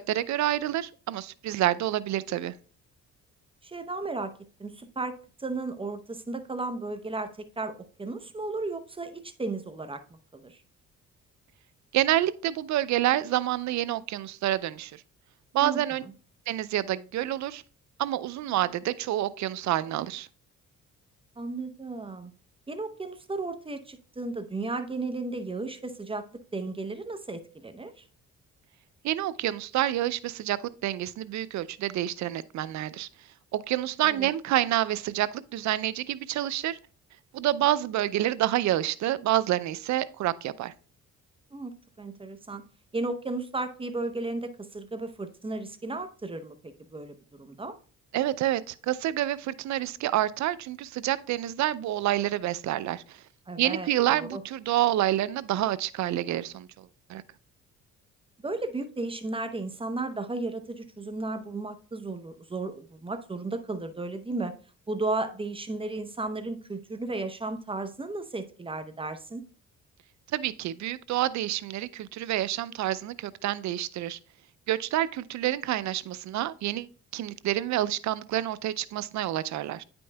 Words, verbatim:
sebeplerine göre ayrılır ama sürprizler de olabilir tabii. Bir şey daha merak ettim. Süper kıtanın ortasında kalan bölgeler tekrar okyanus mu olur yoksa iç deniz olarak mı kalır? Genellikle bu bölgeler zamanla yeni okyanuslara dönüşür. Hı Bazen önce hı. deniz ya da göl olur ama uzun vadede çoğu okyanus halini alır. Anladım. Yeni okyanuslar ortaya çıktığında dünya genelinde yağış ve sıcaklık dengeleri nasıl etkilenir? Yeni okyanuslar yağış ve sıcaklık dengesini büyük ölçüde değiştiren etmenlerdir. Okyanuslar nem Evet. kaynağı ve sıcaklık düzenleyici gibi çalışır. Bu da bazı bölgeleri daha yağışlı, bazılarını ise kurak yapar. Hımm, çok enteresan. Yeni okyanuslar kıyı bölgelerinde kasırga ve fırtına riskini arttırır mı peki böyle bir durumda? Evet, evet. Kasırga ve fırtına riski artar çünkü sıcak denizler bu olayları beslerler. Yeni Evet, kıyılar bu doğru. tür doğa olaylarına daha açık hale gelir sonuç olarak. Böyle büyük değişimlerde insanlar daha yaratıcı çözümler bulmakta zor zor bulmak zorunda kalırdı, öyle değil mi? Bu doğa değişimleri insanların kültürünü ve yaşam tarzını nasıl etkilerdi dersin? Tabii ki büyük doğa değişimleri kültürü ve yaşam tarzını kökten değiştirir. Göçler kültürlerin kaynaşmasına, yeni kimliklerin ve alışkanlıkların ortaya çıkmasına yol açarlar.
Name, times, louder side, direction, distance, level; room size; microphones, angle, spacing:
voice 1, 0.0-2.5 11.9-15.0 15.5-16.0 16.5-17.6 18.0-20.3 29.0-33.1 33.5-36.8 37.3-40.7 48.1-53.2 53.6-57.2 70.3-74.2 74.7-76.9 77.1-79.8, right 13 dB, 70° right, 0.5 m, -28 dB
voice 2, 3.6-4.3 4.6-10.0 10.3-10.6 15.6-16.1 21.4-22.3 22.7-26.3 26.5-28.0 34.0-34.3 41.5-42.6 42.9-47.8 53.5-54.4 58.4-64.5 64.9-69.4, right 3 dB, 20° right, 0.7 m, -34 dB
9.4 x 5.3 x 2.2 m
cardioid pair, 90°, 30 cm